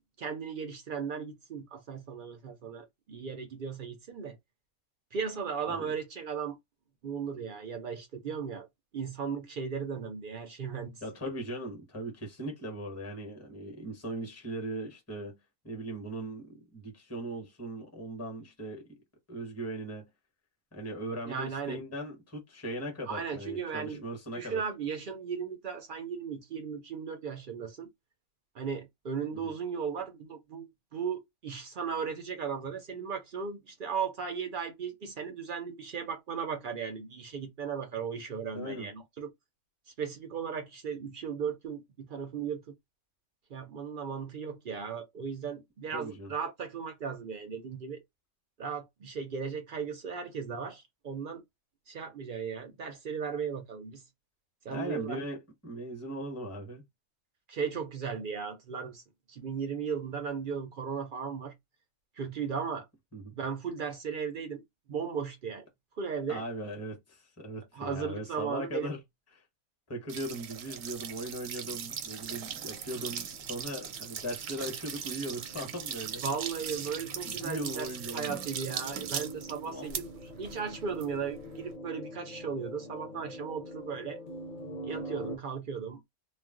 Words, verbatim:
kendini geliştirenler gitsin. Aselsan'a Maselsan'a iyi yere gidiyorsa gitsin de piyasada adam Abi, öğretecek adam bulunur ya. Ya da işte diyorum ya insanlık şeyleri de önemli ya. Her şey ya mühendislik. tabii canım, tabii kesinlikle bu arada yani, yani insan ilişkileri işte, ne bileyim, bunun diksiyonu olsun, ondan işte özgüvenine, hani öğrenme Yani aynen. isteğinden tut şeyine kadar, Aynen çünkü hani yani çalışma hırsına düşün kadar. abi yaşın yirmi ta- sen yirmi iki, yirmi üç, yirmi dört yaşlarındasın. Hani Hı önünde hı. uzun yol var. Bu, bu, bu iş sana öğretecek adam zaten senin maksimum işte altı ay, yedi ay, bir, bir sene düzenli bir şeye bakmana bakar yani. Bir işe gitmene bakar o işi öğrenmen Aynen. yani. Oturup spesifik olarak işte üç yıl, dört yıl bir tarafını yırtıp şey yapmanın da mantığı yok ya. O yüzden biraz Tabii canım. rahat takılmak lazım yani dediğim gibi. Rahat bir şey, gelecek kaygısı herkeste var. Ondan şey yapmayacaksın yani. Dersleri vermeye bakalım biz. Sen de Aynen, bir bak me- mezun olalım abi. şey çok güzeldi ya hatırlar mısın? iki bin yirmi yılında ben diyorum korona falan var. Kötüydü ama Hı hı. ben full dersleri evdeydim. Bomboştu yani. Full evde Abi evet, evet ya, hazırlık ve sabaha zamanı benim. kadar takılıyordum, dizi izliyordum, oyun oynuyordum, ne bileyim yatıyordum. Sonra hani dersleri açıyorduk, uyuyorduk falan böyle. Vallahi böyle çok Bir güzel bir yıl ders boyunca onlar. hayatıydı ya. Ben de sabah sekiz buçuk hiç açmıyordum ya da girip böyle birkaç iş oluyordu. Sabahtan akşama oturup böyle yatıyordum, kalkıyordum.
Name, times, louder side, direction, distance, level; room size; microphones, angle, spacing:
voice 1, 0.2-4.4 5.1-6.6 7.0-8.7 8.9-11.0 21.3-21.8 23.1-24.0 24.3-27.9 28.5-39.3 40.0-42.6 43.5-48.0 48.6-51.4 51.9-54.0 54.6-55.2 57.5-59.0 59.3-61.5 62.2-62.9 63.3-64.6 64.9-65.6 66.0-66.4 67.7-68.9 76.2-77.9 78.1-80.1 80.4-84.2 84.8-86.1, right 6 dB, 60° right, 0.5 m, -36 dB
voice 2, 11.0-15.4 15.6-18.9 19.3-20.1 20.7-24.6 29.4-29.5 38.5-38.9 45.9-46.3 54.7-55.4 55.6-56.8 63.1-63.3 66.3-69.0 69.3-69.4 69.9-76.2 77.4-78.4 79.6-80.0, right 1 dB, 15° left, 0.8 m, -39 dB
sound 1, 70.1-81.7, right 8 dB, 80° right, 1.0 m, -40 dB
sound 2, 72.3-85.4, equal, 50° left, 0.6 m, -46 dB
2.4 x 2.1 x 3.5 m
omnidirectional pair, 1.4 m